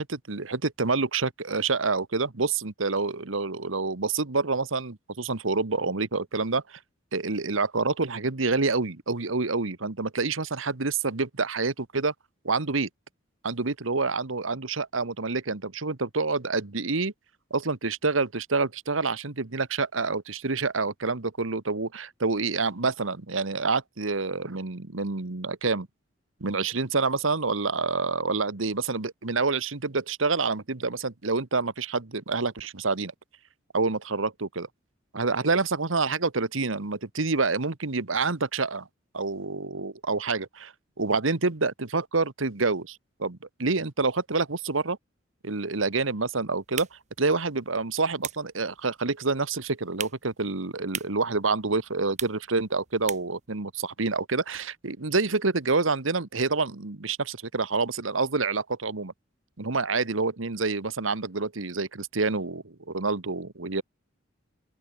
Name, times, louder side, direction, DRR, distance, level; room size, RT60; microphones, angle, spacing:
voice 1, 0.0-6.8 7.1-12.1 12.4-12.9 13.4-17.1 17.5-25.9 26.4-33.1 33.7-34.7 35.1-38.9 39.1-40.7 41.0-45.0 45.4-59.1 59.6-63.8, right 4 dB, 90° right, 1.4 m, -27 dB
sound 1, 46.6-53.5, right 8 dB, 35° right, 3.1 m, -42 dB
open air
head